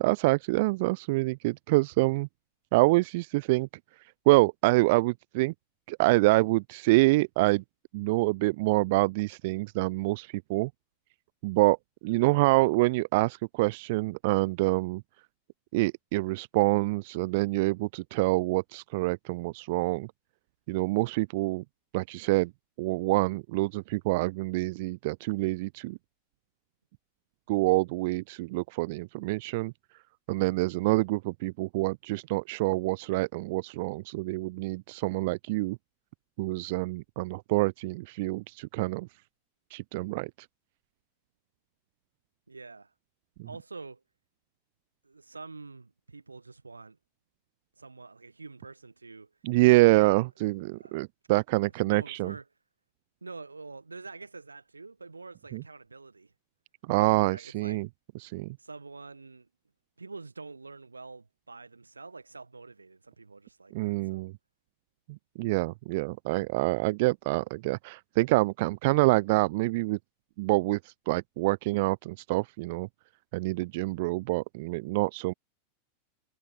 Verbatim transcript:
That's actually that's that's really good because um I always used to think, well, I I would think I I would say I know a bit more about these things than most people, but you know how when you ask a question and um it it responds and then you're able to tell what's correct and what's wrong. You know, most people, like you said, w- one, loads of people are even lazy. They're too lazy to go all the way to look for the information. And then there's another group of people who are just not sure what's right and what's wrong. So they would need someone like you, who's an, an authority in the field, to kind of keep them right. Yeah. Mhm. Also, some people just want someone like a human person to explain Yeah, the, uh, that kind of so connection. for no well there's I guess there's that too, but more it's like Mhm. accountability. Ah, I Like it's like see. I see. someone people just don't learn well by themselves, like self motivated. Some people are just like that. So Mm, yeah, yeah. I, I I get that. I get. I think I'm I'm kind of like that. Maybe with, but with like working out and stuff. You know, I need a gym bro, but m- not so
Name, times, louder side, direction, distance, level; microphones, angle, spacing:
voice 1, 0.0-2.3 2.7-3.7 4.0-5.5 5.9-7.6 7.9-10.7 11.4-11.8 12.0-15.0 15.7-20.1 20.7-21.6 21.9-22.5 22.8-26.0 27.5-29.7 30.3-35.8 36.4-39.1 39.7-40.3 43.4-43.5 49.4-52.3 55.5-55.6 56.9-57.9 58.2-58.6 63.7-64.3 65.1-70.0 70.4-72.9 73.3-75.3, right 23 dB, 50° right, 0.6 m, -26 dB
voice 2, 42.5-42.9 43.4-44.0 45.0-47.0 47.8-49.3 50.7-51.0 51.8-52.4 53.2-56.3 57.3-57.8 58.6-59.5 60.0-64.3, right 3 dB, 80° right, 1.7 m, -46 dB
figure-of-eight pair, 90°, 0 cm